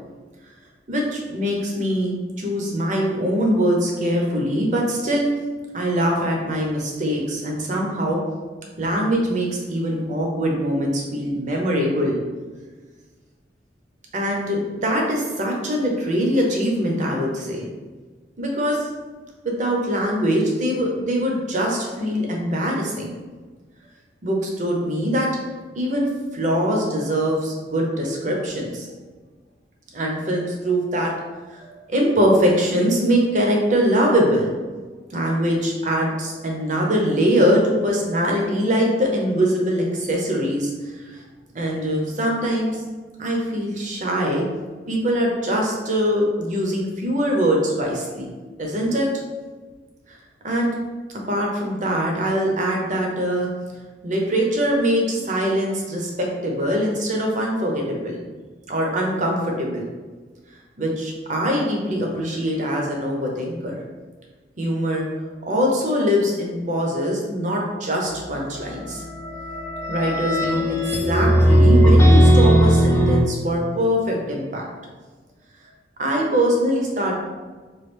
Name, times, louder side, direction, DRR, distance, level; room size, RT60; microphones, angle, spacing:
voice 1, 0.9-5.3 5.7-8.2 8.8-12.2 14.1-17.7 18.4-18.9 19.4-23.1 24.2-25.3 25.8-28.9 29.9-31.1 31.4-34.5 35.1-41.0 41.5-42.8 43.2-44.5 44.9-48.3 48.6-49.1 50.1-50.2 50.4-50.7 51.3-53.5 54.0-58.2 58.7-59.9 60.8-63.8 64.6-65.1 65.5-69.0 69.9-74.7 76.0-77.2, equal, 45° right, -1 dB, 0.6 m, -22 dB
sound 1, 69.2-73.2, equal, 15° left, 0.4 m, -16 dB
3.1 x 2.3 x 3.2 m, 1.4 s
head